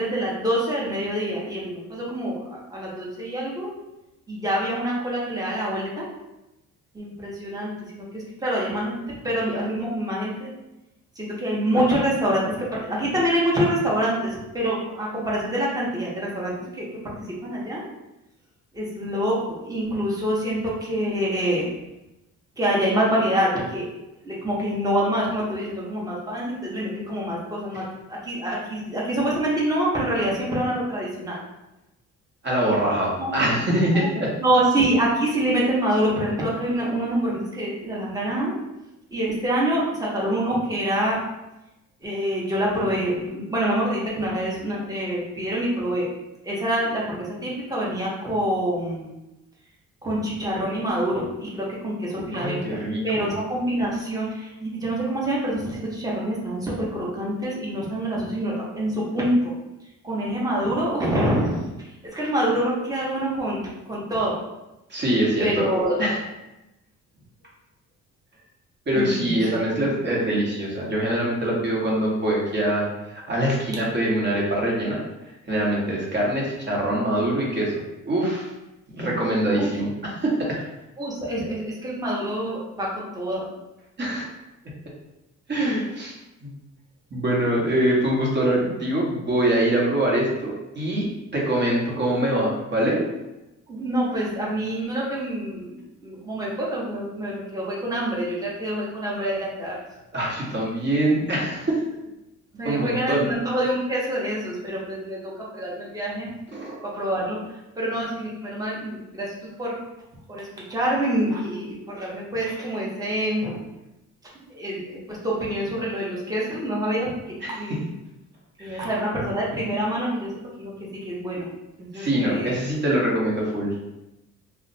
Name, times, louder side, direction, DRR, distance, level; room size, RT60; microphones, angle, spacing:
voice 1, 0.0-3.7 4.3-6.1 6.9-8.9 9.2-10.5 11.2-17.8 18.7-21.7 22.6-23.9 24.2-31.4 33.2-33.4 34.0-34.1 34.4-38.5 39.1-41.2 42.0-46.1 46.4-49.1 50.0-52.8 53.0-59.5 60.0-64.4 65.4-66.0 69.0-69.5 79.6-79.7 81.0-83.5 93.7-95.8 96.0-99.8 102.5-106.3 106.8-107.4 107.8-109.3 109.6-109.8 110.3-113.6 114.3-117.8 118.6-120.3 120.6-120.7 121.0-121.5 121.8-122.5, right 1 dB, 10° right, -5 dB, 0.9 m, -26 dB
voice 2, 32.4-34.3 52.3-53.3 64.9-65.7 66.0-66.2 68.9-75.0 75.4-78.5 78.9-80.6 84.0-84.3 85.5-86.1 86.4-86.5 87.1-91.1 91.3-93.0 100.1-101.8 102.6-103.3 106.5-106.8 117.4-117.8 118.6-118.9 121.9-123.7, right 1 dB, 35° right, -3 dB, 1.1 m, -24 dB
2.4 x 2.1 x 3.9 m, 0.96 s
cardioid pair, 90°, 30 cm